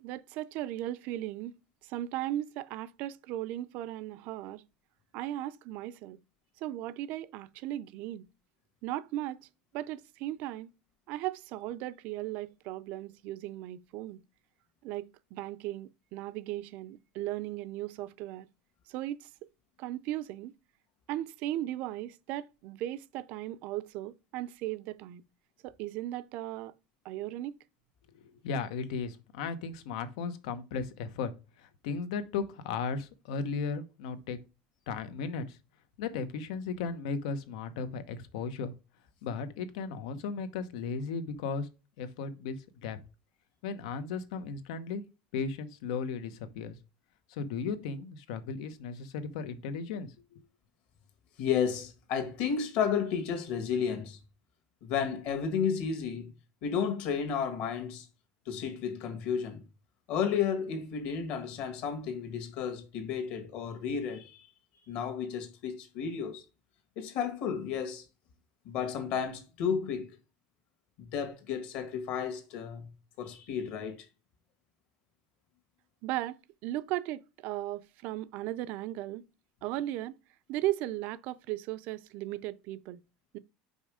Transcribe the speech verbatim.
That's such a real feeling. Sometimes, after scrolling for an hour, I ask myself, so what did I actually gain? Not much, but at the same time, I have solved that real life problems using my phone, like banking, navigation, learning a new software. So it's confusing, and same device that wastes the time also and save the time. So isn't that uh, ironic? Yeah, it is. I think smartphones compress effort. Things that took hours earlier now take time minutes. That efficiency can make us smarter by exposure, but it can also make us lazy because effort builds depth. When answers come instantly, patience slowly disappears. So, do you think struggle is necessary for intelligence? Yes, I think struggle teaches resilience. When everything is easy, we don't train our minds to sit with confusion. Earlier, if we didn't understand something, we discussed, debated, or reread. Now we just switch videos. It's helpful, yes, but sometimes too quick. Depth gets sacrificed uh, for speed, right? But look at it uh, from another angle. Earlier, there is a lack of resources, limited people.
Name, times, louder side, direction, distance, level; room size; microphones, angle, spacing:
voice 1, 0.0-1.5 1.8-4.6 5.1-6.2 6.6-8.3 8.8-9.5 9.7-10.7 11.1-14.2 14.8-18.5 18.9-19.3 19.8-20.5 21.1-25.2 25.6-26.7 27.0-27.6 76.0-76.4 76.6-79.2 79.6-80.1 80.5-83.0 83.3-83.4, right 14 dB, 50° right, 0.4 m, -37 dB
voice 2, 28.1-31.3 31.6-34.4 34.9-35.6 36.0-38.7 39.2-41.7 42.0-43.0 43.6-45.0 45.3-46.8 47.3-50.4, left 5 dB, 85° left, 1.0 m, -36 dB
voice 3, 51.4-54.2 54.8-56.3 56.6-58.1 58.4-59.6 60.1-64.5 64.9-66.4 67.0-68.0 68.6-70.1 71.0-72.9 73.2-74.0, left 7 dB, 50° left, 1.6 m, -32 dB
5.5 x 5.0 x 4.8 m
cardioid pair, 175°, 4 cm